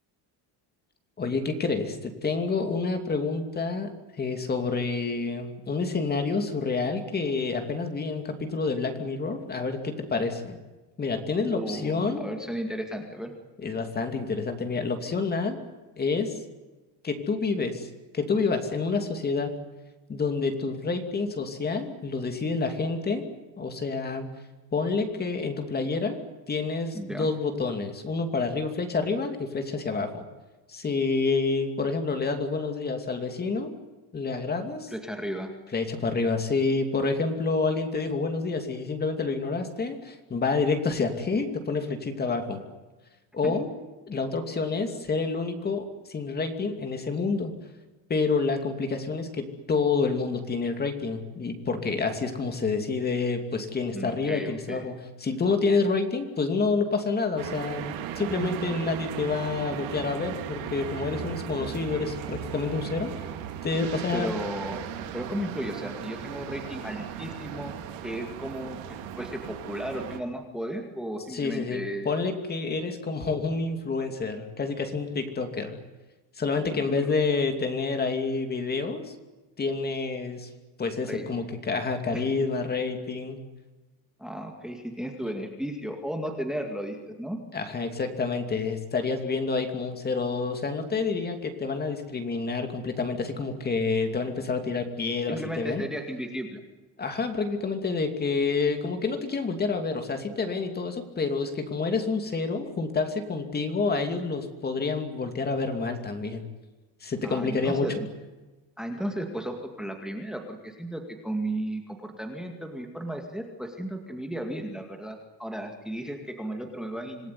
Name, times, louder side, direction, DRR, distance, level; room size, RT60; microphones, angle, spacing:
voice 1, 1.2-3.9 4.2-10.6 11.0-12.2 13.6-15.6 16.0-16.3 17.0-17.9 18.1-19.5 20.1-23.3 23.6-24.3 24.7-26.2 26.5-30.2 30.7-33.7 34.1-34.9 35.7-42.6 43.3-43.7 44.1-47.5 48.1-54.9 55.2-57.9 58.1-63.1 63.6-64.3 71.3-75.8 76.4-79.1 79.6-80.5 80.8-83.4 87.5-95.8 97.0-106.4 107.0-107.9, left 4 dB, 20° left, 6 dB, 2.7 m, -28 dB
voice 2, 11.5-13.3 26.9-27.3 34.9-35.5 43.4-43.6 53.9-54.8 64.1-64.8 65.1-67.8 68.0-72.1 76.5-76.9 81.0-81.4 82.1-82.3 84.2-87.4 95.3-96.6 107.2-107.9 108.8-117.3, right 1 dB, ahead, 3 dB, 2.1 m, -34 dB
sound 1, 57.4-70.2, right 9 dB, 85° right, 4.0 m, -37 dB
27.0 x 18.0 x 9.6 m, 1.2 s
cardioid pair, 170°, 45 cm